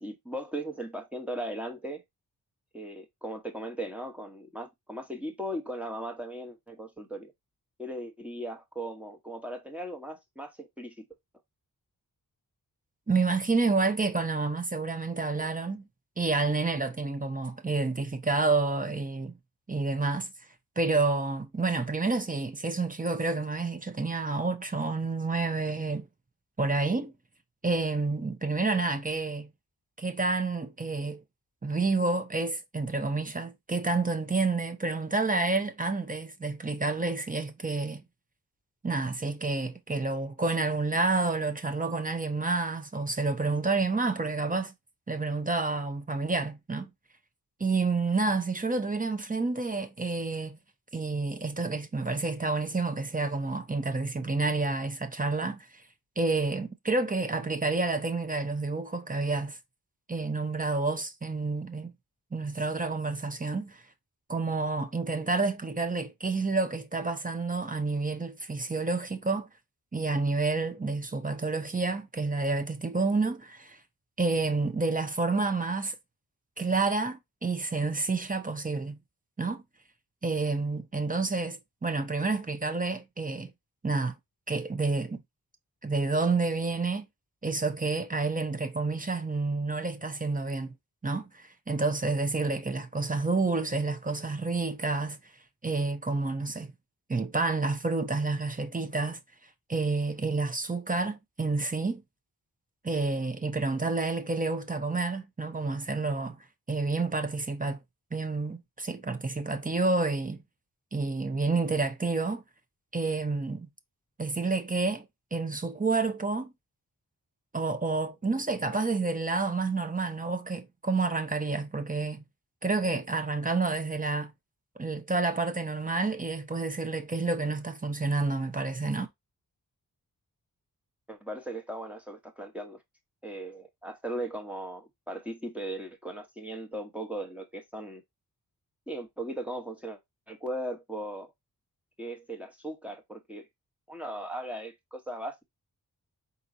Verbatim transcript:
si vos tuvieses el paciente ahora adelante, eh, como te comenté, ¿no? Con más, con más equipo y con la mamá también en el consultorio. ¿Qué le dirías? ¿Cómo? Como para tener algo más, más explícito. Me imagino igual que con la mamá seguramente hablaron y al nene lo tienen como identificado y, y demás. Pero bueno, primero si, si es un chico, creo que me habías dicho tenía ocho, nueve por ahí. Eh, primero nada, ¿qué, qué tan eh, vivo es, entre comillas, qué tanto entiende? Preguntarle a él antes de explicarle si es que nada, sí, que, que lo buscó en algún lado, lo charló con alguien más, o se lo preguntó a alguien más, porque capaz le preguntaba a un familiar, ¿no? Y mm, nada, si yo lo tuviera enfrente, eh, y esto que es- me parece que está buenísimo que sea como interdisciplinaria esa charla, eh, creo que aplicaría la técnica de los dibujos que habías eh, nombrado vos en, en nuestra otra conversación como intentar de explicarle qué es lo que está pasando a nivel fisiológico y a nivel de su patología, que es la diabetes tipo uno, eh, de la forma más clara y sencilla posible, ¿no? Eh, entonces, bueno, primero explicarle, eh, nada, que de, de dónde viene eso que a él, entre comillas, no le está haciendo bien, ¿no? Entonces, decirle que las cosas dulces, las cosas ricas, eh, como, no sé, el pan, las frutas, las galletitas, eh, el azúcar en sí, eh, y preguntarle a él qué le gusta comer, ¿no? Como hacerlo eh, bien participa- bien, sí, participativo y, y bien interactivo. Em, decirle que en su cuerpo o, o, no sé, capaz desde el lado más normal, ¿no? ¿Vos qué, cómo arrancarías? Porque creo que arrancando desde la, l- toda la parte normal y después decirle qué es lo que no está funcionando, me parece, ¿no? Me parece que está bueno eso que estás planteando. Eh, hacerle como partícipe del conocimiento un poco de lo que son, sí, un poquito cómo funciona el cuerpo, qué es el azúcar, porque uno habla de cosas básicas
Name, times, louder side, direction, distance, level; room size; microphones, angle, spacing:
voice 1, 0.0-2.0 2.7-7.3 7.8-11.0 131.1-132.8 133.2-138.0 138.9-140.0 140.3-141.3 142.0-143.5 143.9-145.4, right 1 dB, 5° right, 1.0 m, -38 dB
voice 2, 13.1-15.9 16.2-19.3 19.7-20.3 20.8-26.1 26.6-27.1 27.6-29.5 30.0-31.2 31.6-38.0 38.8-44.7 45.1-46.9 47.6-50.6 50.9-55.6 56.2-59.6 60.1-61.9 62.3-63.8 64.3-69.5 69.9-73.8 74.2-76.0 76.6-79.0 79.4-79.6 80.2-83.5 83.8-84.2 84.5-85.2 85.8-87.1 87.4-90.7 91.0-95.2 95.6-96.7 97.1-99.2 99.7-102.0 102.8-106.4 106.7-107.8 108.1-110.4 110.9-112.4 112.9-113.7 114.2-115.0 115.3-116.5 117.5-122.3 122.6-124.3 124.8-129.1, right 3 dB, 20° right, 0.6 m, -29 dB
4.4 x 4.0 x 2.6 m
wide cardioid pair, 110°, 37 cm